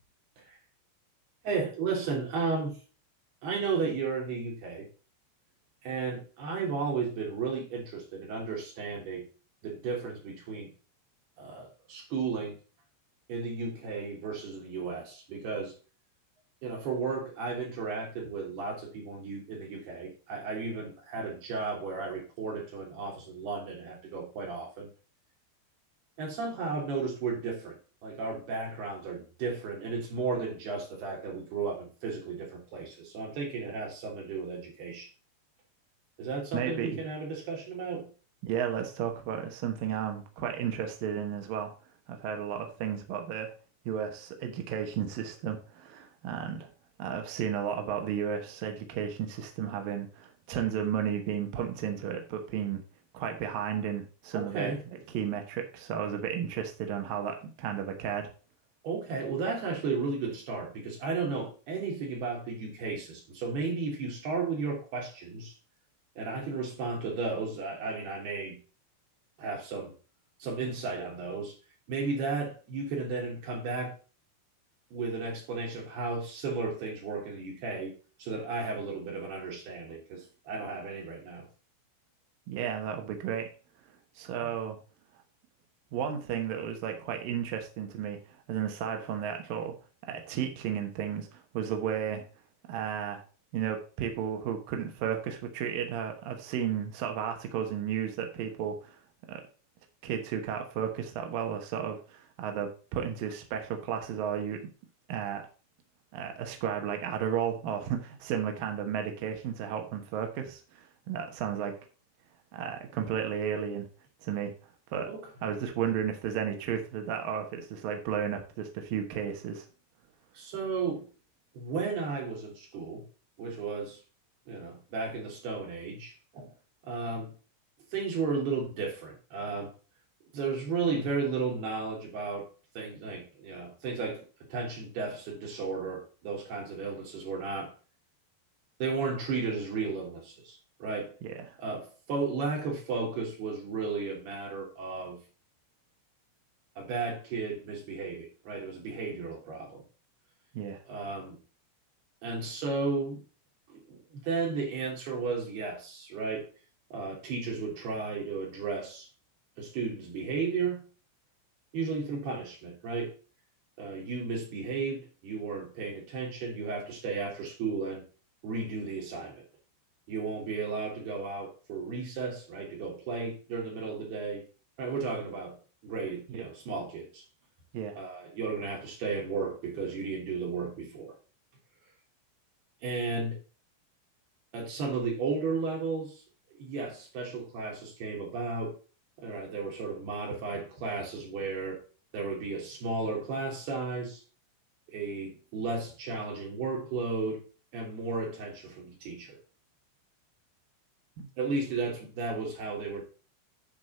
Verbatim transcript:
Hey, listen, um, I know that you're in the U K, and I've always been really interested in understanding the difference between uh, schooling in the U K versus the U S. Because, you know, for work, I've interacted with lots of people in, U- in the U K. I, I even had a job where I reported to an office in London and had to go quite often. And somehow I've noticed we're different. Like our backgrounds are different, and it's more than just the fact that we grew up in physically different places. So I'm thinking it has something to do with education. Is that something we can Maybe. have a discussion about? Yeah, let's talk about it. Something I'm quite interested in as well. I've heard a lot of things about the U S education system, and I've seen a lot about the U S education system having tons of money being pumped into it, but being quite behind in some of the Okay, key metrics. So I was a bit interested on how that kind of occurred. okay. Well, that's actually a really good start because I don't know anything about the U K system. So maybe if you start with your questions and I can respond to those, I, I mean, I may have some some insight on those. Maybe that you can then come back with an explanation of how similar things work in the U K so that I have a little bit of an understanding because I don't have any right now. Yeah, that would be great. So one thing that was like quite interesting to me, as an aside from the actual uh, teaching and things, was the way uh, you know people who couldn't focus were treated. Uh, I've seen sort of articles in news that people, uh, kids who can't focus that well, are sort of either put into special classes or you uh, uh, ascribe like Adderall or similar kind of medication to help them focus. And that sounds like uh, completely alien to me. But Okay. I was just wondering if there's any truth to that or if it's just like blowing up just a few cases. So when I was in school, which was, you know, back in the Stone Age, um, things were a little different. Um, there's really very little knowledge about things like, you know, things like attention deficit disorder, those kinds of illnesses were not they weren't treated as real illnesses, right? Yeah, Uh, fo- lack of focus was really a matter of a bad kid misbehaving, right? It was a behavioral problem. yeah, Um, and so then the answer was yes, right? Uh, teachers would try to address a student's behavior, usually through punishment, right? Uh, you misbehaved, you weren't paying attention, you have to stay after school and redo the assignment. You won't be allowed to go out for recess, right, to go play during the middle of the day, right? We're talking about grade, you know, small kids. yeah, Uh, you're gonna have to stay at work because you didn't do the work before. And at some of the older levels, yes, special classes came about. All right, there were sort of modified classes where there would be a smaller class size, a less challenging workload, and more attention from the teacher. At least that's that was how they were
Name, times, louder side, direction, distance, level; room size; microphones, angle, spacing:
voice 1, 1.4-2.8 3.4-4.9 5.8-9.3 9.6-10.7 11.4-12.6 13.3-15.7 16.6-24.9 26.2-35.1 36.2-38.1 54.3-54.8 58.8-65.5 66.2-68.6 69.4-69.9 70.4-71.5 71.9-73.9 74.9-81.5 84.4-84.5 115.1-115.2 120.3-121.1 121.5-123.0 123.4-124.0 124.5-126.5 126.8-127.3 127.9-129.7 130.3-132.5 132.8-134.2 134.5-137.7 138.8-141.1 141.6-145.2 146.8-149.8 150.9-151.4 152.2-153.2 153.7-156.5 156.9-159.1 159.6-160.8 161.7-163.1 163.8-168.0 168.4-169.4 170.1-174.4 174.8-177.2 178.0-181.2 182.8-183.4 184.5-186.2 186.6-188.7 189.2-191.8 192.1-194.2 194.9-197.4 197.7-199.4 201.4-203.0, right 4 dB, 55° right, 4.8 m, -34 dB
voice 2, 36.5-37.0 38.4-41.7 42.1-43.5 43.9-46.7 47.0-52.8 53.1-54.8 55.1-58.3 82.5-83.5 84.2-84.8 85.9-89.7 90.1-92.2 92.7-93.2 93.5-99.0 99.3-99.4 100.0-104.7 105.1-105.4 106.1-111.8 112.5-113.9 114.2-114.5 114.9-115.1 115.4-119.7 141.2-141.6 150.5-150.8 177.7-178.0 201.2-201.3, right 8 dB, 75° right, 2.1 m, -33 dB
10.5 x 4.9 x 4.2 m
omnidirectional pair, 5.9 m